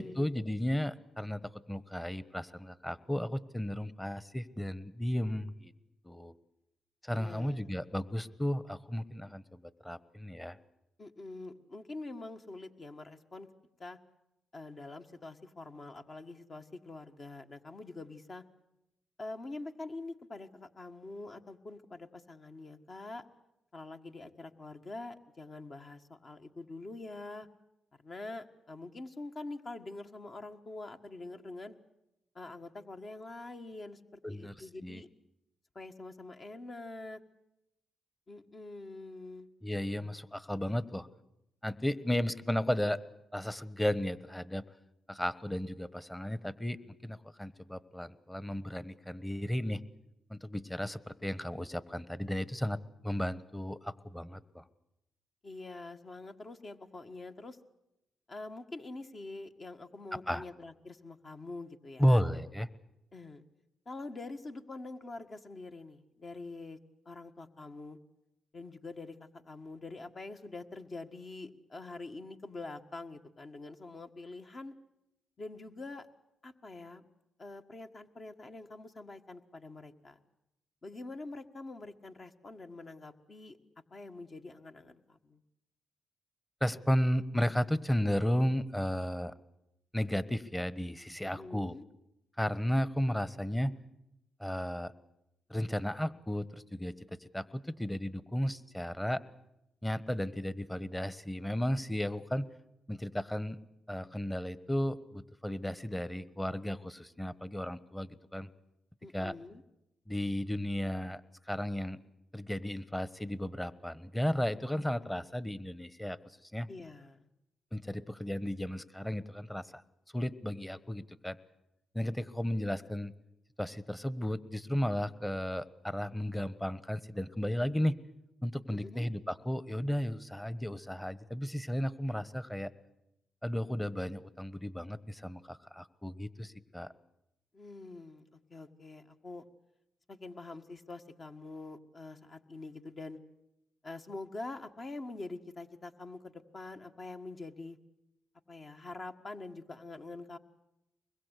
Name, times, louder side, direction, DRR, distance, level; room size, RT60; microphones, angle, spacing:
voice 1, 0.0-5.7 6.0-6.3 7.0-10.6 34.2-34.5 34.8-35.0 39.6-41.1 41.6-43.0 43.3-44.7 45.1-49.8 50.3-54.6 60.3-60.4 62.0-62.7 86.6-89.3 89.9-91.7 92.4-93.7 94.4-94.9 95.5-99.2 99.8-102.5 102.9-103.6 103.9-108.5 109.1-109.3 110.1-111.2 111.5-112.0 112.3-116.2 116.5-116.7 117.7-119.8 120.1-121.4 121.9-123.1 123.6-128.0 128.4-132.7 133.4-136.9, equal, 10° left, 17 dB, 1.2 m, -34 dB
voice 2, 7.2-7.7 11.0-13.5 13.8-14.0 14.5-18.4 19.2-23.3 23.7-27.5 28.0-31.7 32.4-35.1 35.8-37.2 38.3-39.5 55.4-57.6 58.3-62.2 63.1-63.4 63.9-66.8 67.1-68.0 68.5-74.8 75.4-76.1 76.4-77.1 77.4-80.2 80.8-83.6 83.9-85.4 91.2-91.9 109.0-109.6 116.7-117.3 128.7-129.1 137.5-139.4 140.1-143.2 143.8-147.8 148.5-150.4, left 2 dB, 45° left, 5 dB, 1.7 m, -45 dB
24.5 x 21.5 x 8.3 m, 0.87 s
supercardioid pair, 55°, 0 cm